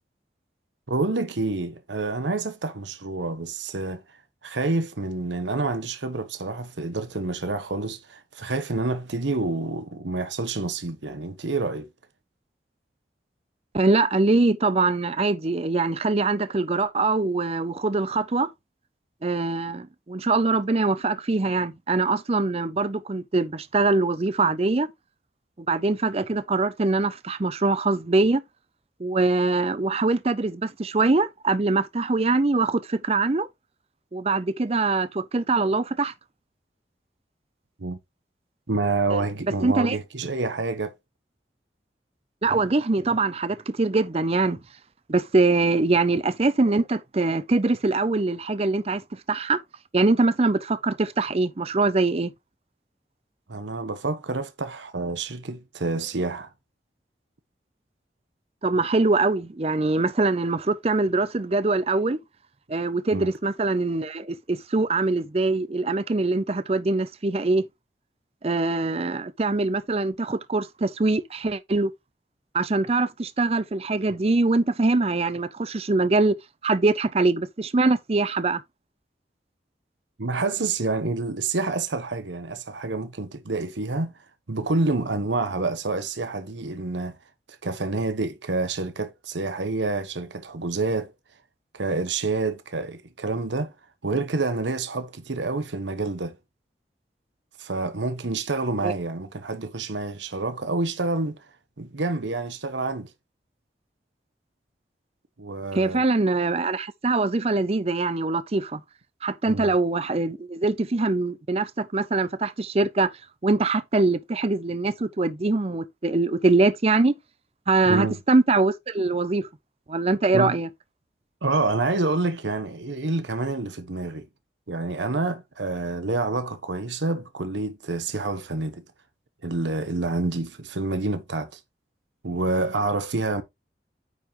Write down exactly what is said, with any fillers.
بقول لك ايه، آه، انا عايز افتح مشروع بس آه، خايف من ان انا ما عنديش خبرة بصراحة في إدارة المشاريع خالص. فخايف ان انا ابتدي و- وما يحصلش نصيب. يعني انت ايه رأيك؟ آه، لا ليه؟ طبعا عادي، يعني خلي عندك الجرأة و- وخد الخطوة. آه، وإن شاء الله ربنا يوفقك فيها. يعني أنا أصلا برضو كنت بشتغل وظيفة عادية، وبعدين فجأة كده قررت إن أنا أفتح مشروع خاص بيا. و- وحاولت أدرس بس شوية قبل ما أفتحه، يعني وأخد فكرة عنه، وبعد كده توكلت على الله وفتحته. مم. ما آه، واجه بس أنت ما ليه؟ واجهكيش اي حاجة؟ لا، واجهني طبعا حاجات كتير جدا يعني. بس آه، يعني الاساس ان انت ت- تدرس الاول للحاجه اللي انت عايز تفتحها. يعني انت مثلا بتفكر تفتح ايه؟ مشروع زي ايه؟ انا بفكر افتح آه، شركة آه، سياحة. طب ما حلو قوي. يعني مثلا المفروض تعمل دراسه جدوى الاول، آه، مم. وتدرس مثلا إن الس- السوق عامل ازاي، الاماكن اللي انت هتودي الناس فيها ايه. آه، تعمل مثلا تاخد كورس تسويق حلو عشان تعرف تشتغل في الحاجه دي وانت فاهمها، يعني ما تخشش المجال حد يضحك عليك. بس اشمعنى السياحه بقى؟ ما حاسس يعني السياحة اسهل حاجة، يعني اسهل حاجة ممكن تبدأي فيها بكل انواعها بقى، سواء السياحة دي ان كفنادق، كشركات سياحية، شركات حجوزات، كإرشاد، كالكلام ده. وغير كده أنا ليا صحاب كتير قوي في المجال ده، فممكن يشتغلوا معايا. يعني ممكن حد يخش معايا شراكة أو يشتغل جنبي، يعني يشتغل عندي. هي و فعلا انا حاساها وظيفه لذيذه يعني ولطيفه. حتى انت مم. لو ح- نزلت فيها م- بنفسك، مثلا فتحت الشركه وانت حتى اللي بتحجز للناس وتوديهم وت- الاوتيلات يعني، ه- مم. هتستمتع وسط الوظيفه. ولا انت ايه مم. رايك؟ اه انا عايز اقول لك يعني ايه إيه اللي كمان اللي في دماغي. يعني انا آه ليا علاقة كويسة بكلية السياحة والفنادق اللي اللي عندي في في المدينة بتاعتي، واعرف فيها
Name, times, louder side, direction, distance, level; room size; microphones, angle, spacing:
voice 1, 0.9-4.0 4.4-11.9 37.8-38.0 38.7-40.9 53.5-56.5 63.1-63.3 80.2-84.1 84.5-87.2 87.6-91.1 91.7-93.7 94.0-96.3 97.6-101.4 101.8-103.1 105.4-106.0 109.5-109.7 117.8-118.2 120.3-120.6 121.4-124.3 124.7-128.8 129.4-131.6 132.2-133.4, right 3 dB, 90° right, 1.0 m, -28 dB
voice 2, 13.7-18.5 19.2-24.9 25.7-28.4 29.0-33.5 34.1-36.1 39.1-39.2 39.6-40.0 42.4-44.6 45.1-49.6 49.9-52.3 58.6-62.2 62.7-67.6 68.4-71.9 72.5-76.3 76.6-78.6 98.8-98.9 105.7-108.8 109.2-113.1 113.4-117.1 117.7-119.5 119.9-120.7, right 3 dB, 35° right, 0.5 m, -23 dB
9.3 x 5.7 x 3.1 m
head